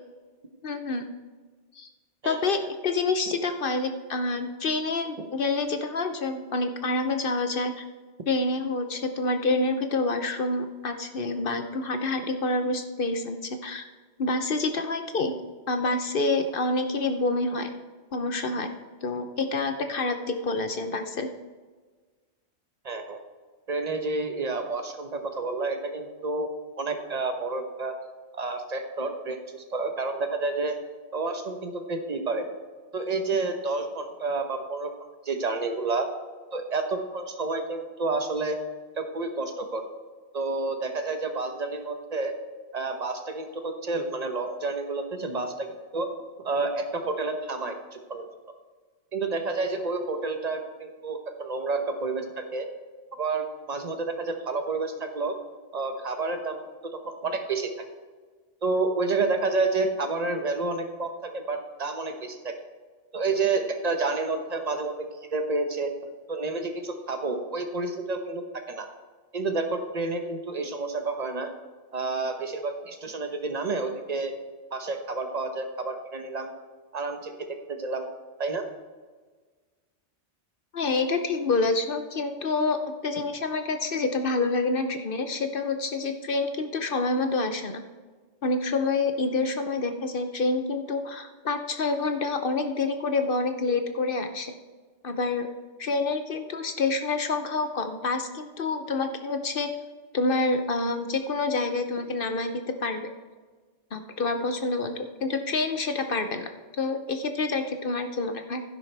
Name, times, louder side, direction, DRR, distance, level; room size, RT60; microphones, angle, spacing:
voice 1, 0.6-1.0 1.7-1.9 2.2-7.8 8.3-13.8 14.2-15.3 15.7-17.7 18.1-18.7 19.0-21.3 80.7-82.8 83.0-87.8 88.4-94.5 95.0-95.5 95.8-99.7 100.1-103.1 103.9-106.5 106.8-108.6, left 3 dB, 55° left, 7 dB, 0.9 m, -27 dB
voice 2, 22.8-23.2 23.7-26.5 26.8-28.0 28.3-30.8 31.1-32.5 32.9-34.9 35.2-36.1 36.5-38.6 38.9-39.8 40.3-42.3 42.7-45.7 45.9-46.1 46.4-48.3 49.1-52.7 53.1-55.4 55.7-56.6 56.9-57.8 58.6-62.5 63.1-65.1 65.3-65.9 66.3-68.9 69.3-71.5 71.9-74.3 74.7-76.5 76.9-77.3 77.7-78.1 78.4-78.7, right 3 dB, 35° right, 6 dB, 1.1 m, -29 dB
12.0 x 10.5 x 3.4 m, 1.4 s
omnidirectional pair, 1.2 m